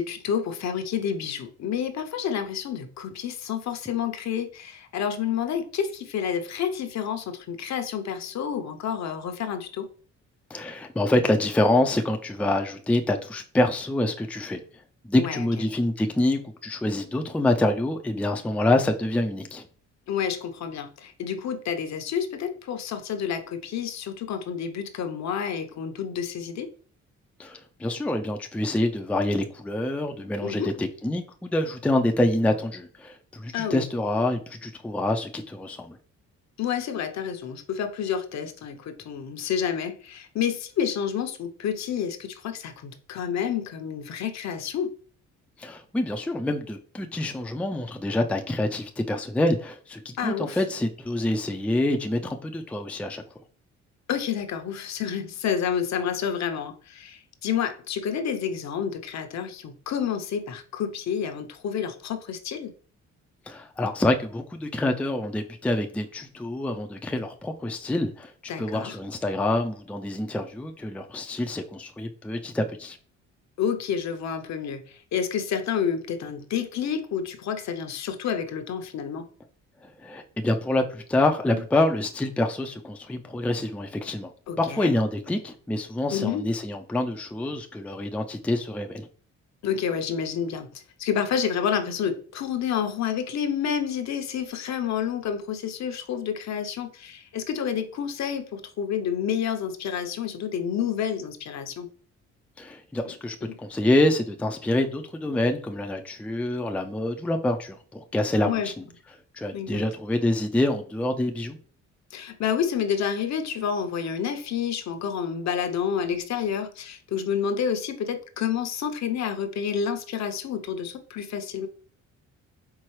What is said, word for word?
tutos pour fabriquer des bijoux, mais parfois j'ai l'impression de copier sans forcément créer. Alors je me demandais qu'est-ce qui fait la vraie différence entre une création perso ou encore euh, refaire un tuto? Bah, en fait, la différence, c'est quand tu vas ajouter ta touche perso à ce que tu fais. Dès que tu Ouais, ok. modifies une technique ou que tu choisis d'autres matériaux, eh bien à ce moment-là, ça devient unique. Ouais, je comprends bien. Et du coup, tu as des astuces peut-être pour sortir de la copie, surtout quand on débute comme moi et qu'on doute de ses idées? Bien sûr, eh bien, tu peux essayer de varier les couleurs, de mélanger des Mhm. techniques ou d'ajouter un détail inattendu. Plus tu Ah oui. testeras et plus tu trouveras ce qui te ressemble. Ouais, c'est vrai, t'as raison. Je peux faire plusieurs tests, hein, écoute, on ne sait jamais. Mais si mes changements sont petits, est-ce que tu crois que ça compte quand même comme une vraie création? Oui, bien sûr, même de petits changements montrent déjà ta créativité personnelle. Ce qui Ah compte en ouf. fait, c'est d'oser essayer et d'y mettre un peu de toi aussi à chaque fois. Ok, d'accord, ouf, c'est vrai, ça, ça me ça me rassure vraiment, hein. Dis-moi, tu connais des exemples de créateurs qui ont commencé par copier avant de trouver leur propre style? Alors, c'est vrai que beaucoup de créateurs ont débuté avec des tutos avant de créer leur propre style. Tu peux voir sur D'accord. Instagram ou dans des interviews que leur style s'est construit petit à petit. Ok, je vois un peu mieux. Et est-ce que certains ont eu peut-être un déclic ou tu crois que ça vient surtout avec le temps finalement? Eh bien, pour la plupart, la plupart, le style perso se construit progressivement, effectivement. Ok. Parfois, il y a un déclic, mais souvent, c'est en Mhm. essayant plein de choses que leur identité se révèle. Ok, ouais, j'imagine bien. Parce que parfois, j'ai vraiment l'impression de tourner en rond avec les mêmes idées. C'est vraiment long comme processus, je trouve, de création. Est-ce que tu aurais des conseils pour trouver de meilleures inspirations et surtout des nouvelles inspirations? Bien, ce que je peux te conseiller, c'est de t'inspirer d'autres domaines comme la nature, la mode ou la peinture pour casser la Ouais, routine. Tu as déjà exact. trouvé des idées en dehors des bijoux? Bah oui, ça m'est déjà arrivé, tu vois, en voyant une affiche ou encore en me baladant à l'extérieur. Donc je me demandais aussi peut-être comment s'entraîner à repérer l'inspiration autour de soi plus facilement.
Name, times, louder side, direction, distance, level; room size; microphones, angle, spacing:
voice 1, 0.0-9.9 15.1-15.5 20.1-26.7 30.4-30.7 33.5-33.8 36.6-44.9 50.2-50.6 54.1-62.7 68.5-69.0 73.6-79.2 81.5-81.6 84.5-84.9 86.1-86.4 89.6-101.9 103.0-103.1 103.5-103.6 108.5-108.7 109.5-109.8 112.1-121.7, left 8 dB, 65° left, 0.8 m, -29 dB
voice 2, 10.5-14.6 15.1-19.6 27.4-36.0 45.6-53.2 63.5-73.0 79.8-84.3 84.6-89.1 102.6-108.8 109.3-111.6, left 1 dB, 5° left, 0.4 m, -26 dB
4.6 x 3.7 x 3.1 m
cardioid pair, 90°, 30 cm